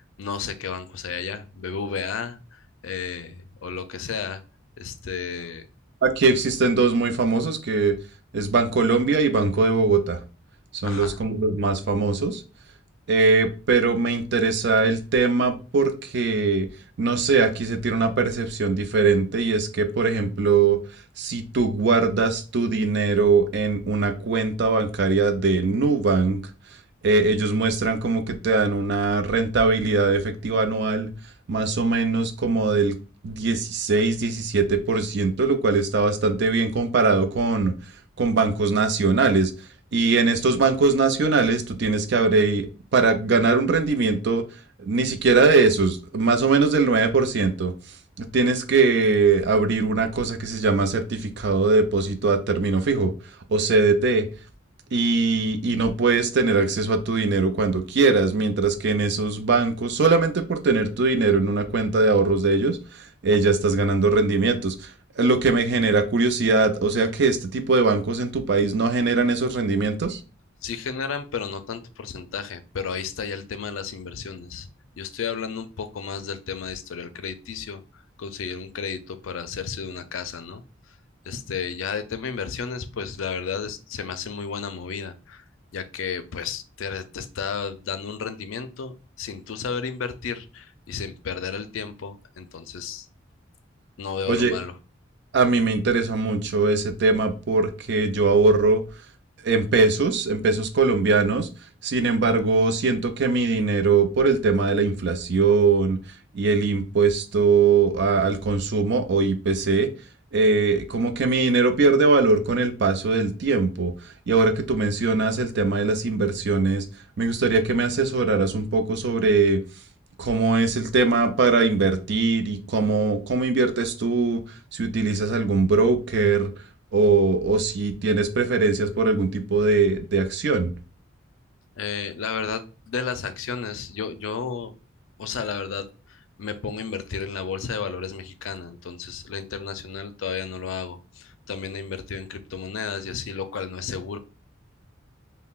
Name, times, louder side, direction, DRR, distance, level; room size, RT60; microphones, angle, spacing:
voice 1, 0.2-4.4 4.8-5.7 10.8-11.2 70.6-74.7 75.0-77.8 78.2-80.6 81.2-85.4 85.7-93.1 94.0-94.7 131.8-134.7 135.2-144.2, left 6 dB, 85° left, 10 dB, 0.4 m, -32 dB
voice 2, 6.0-7.9 8.3-10.2 10.8-12.4 13.1-16.7 17.0-20.8 21.2-26.4 27.0-31.1 31.5-32.9 33.2-37.7 38.2-39.5 39.9-42.7 42.9-44.4 44.9-47.7 48.2-53.1 53.5-54.3 54.9-64.9 65.2-70.2 94.3-94.5 95.3-98.8 99.4-101.5 101.8-106.0 106.3-109.9 110.3-113.9 114.3-116.9 117.2-119.6 120.2-124.4 124.7-126.5 126.9-130.7, right 4 dB, 60° right, 8 dB, 0.5 m, -21 dB
5.4 x 2.2 x 2.3 m, 0.34 s
head